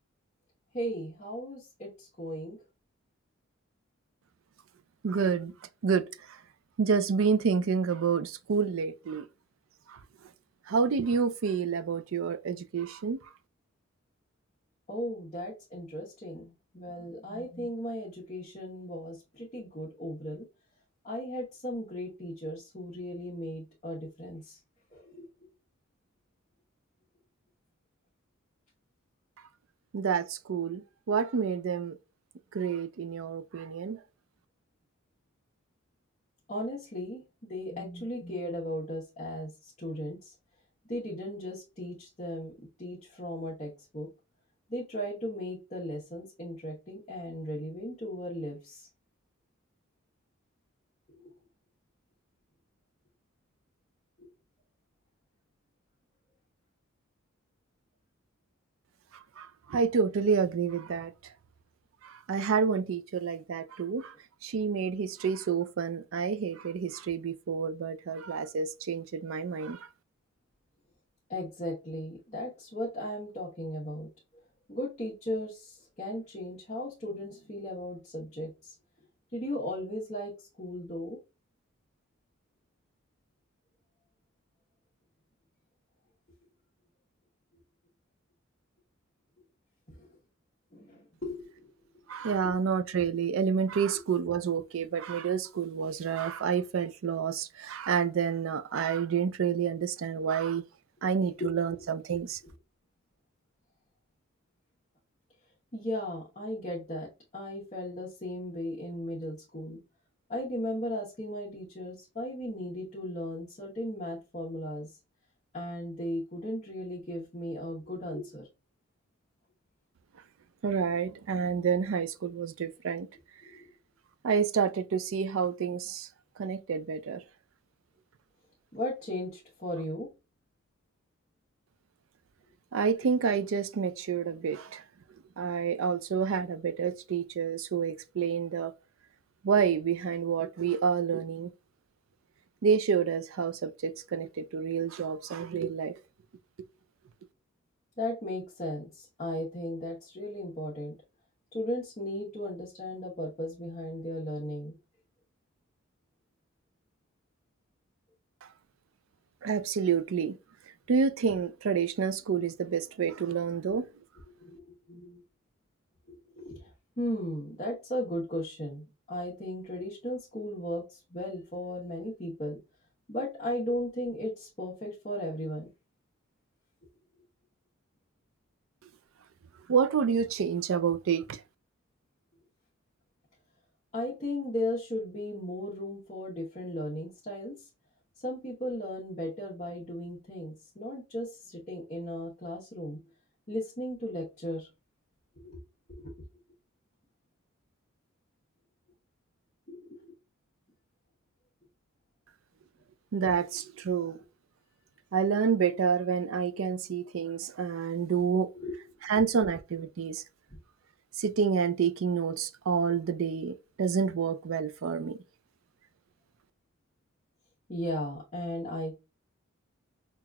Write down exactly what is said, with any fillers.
Hey, how's it's going? Good, good. Just been thinking about school lately. How did you feel about your education? Oh, that's interesting. Well, I think my education was pretty good overall. I had some great teachers who really made a difference. That's cool. What made them great in your opinion? Honestly, they actually cared about us as students. They didn't just teach them teach from a textbook. They tried to make the lessons interacting and relevant to our lives. I totally agree with that. I had one teacher like that too. She made history so fun. I hated history before, but her classes changed my mind. Exactly. That's what I am talking about. Good teachers can change how students feel about subjects. Did you always like school though? Yeah, not really. Elementary school was okay, but middle school was rough. I felt lost, and then uh, I didn't really understand why I need to learn some things. Yeah, I get that. I felt the same way in middle school. I remember asking my teachers why we needed to learn certain math formulas, and they couldn't really give me a good answer. Right, and then high school was different. I started to see how things connected better. What changed for you? I think I just matured a bit. I also had a better teachers who explained the why behind what we are learning. They showed us how subjects connected to real jobs and real life. That makes sense. I think that's really important. Students need to understand the purpose behind their learning. Absolutely. Do you think traditional school is the best way to learn though? Hmm, that's a good question. I think traditional school works well for many people, but I don't think it's perfect for everyone. What would you change about it? I think there should be more room for different learning styles. Some people learn better by doing things, not just sitting in a classroom listening to lecture. That's true. I learn better when I can see things and do hands on activities. Sitting and taking notes all the day doesn't work well for me. Yeah, and I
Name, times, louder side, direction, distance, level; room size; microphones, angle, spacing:
voice 1, 0.7-2.6 14.9-20.4 21.0-24.6 24.9-25.3 36.5-37.2 37.5-40.3 40.9-42.5 42.8-44.1 44.7-48.9 51.1-51.3 54.2-54.3 71.3-74.1 74.7-78.7 79.3-81.2 89.9-90.1 90.7-91.5 92.4-92.5 101.4-101.5 102.4-102.5 105.7-109.8 110.3-114.9 115.5-118.5 123.5-123.7 128.7-130.1 148.0-150.9 151.5-154.8 164.4-165.2 166.1-166.7 167.0-172.6 173.1-175.7 183.9-187.7 188.2-193.0 193.5-194.7 195.4-195.6 196.0-196.1 199.7-200.1 208.6-208.8 209.1-209.2 210.5-210.6 217.7-219.0, left 1 dB, 35° left, 1.0 m, -36 dB
voice 2, 5.0-5.5 5.8-6.4 6.8-9.3 9.9-10.0 10.7-13.2 29.9-32.0 32.5-34.0 59.4-61.1 62.0-64.1 64.4-69.9 92.1-100.6 101.0-102.4 120.6-123.1 124.2-126.1 126.4-127.2 132.7-134.8 135.4-138.7 139.4-141.5 142.6-145.9 159.4-160.4 160.9-163.8 179.7-181.4 203.1-204.2 205.1-208.5 209.0-210.2 211.2-215.2, right 6 dB, 65° right, 0.4 m, -29 dB
5.7 x 2.4 x 2.2 m
head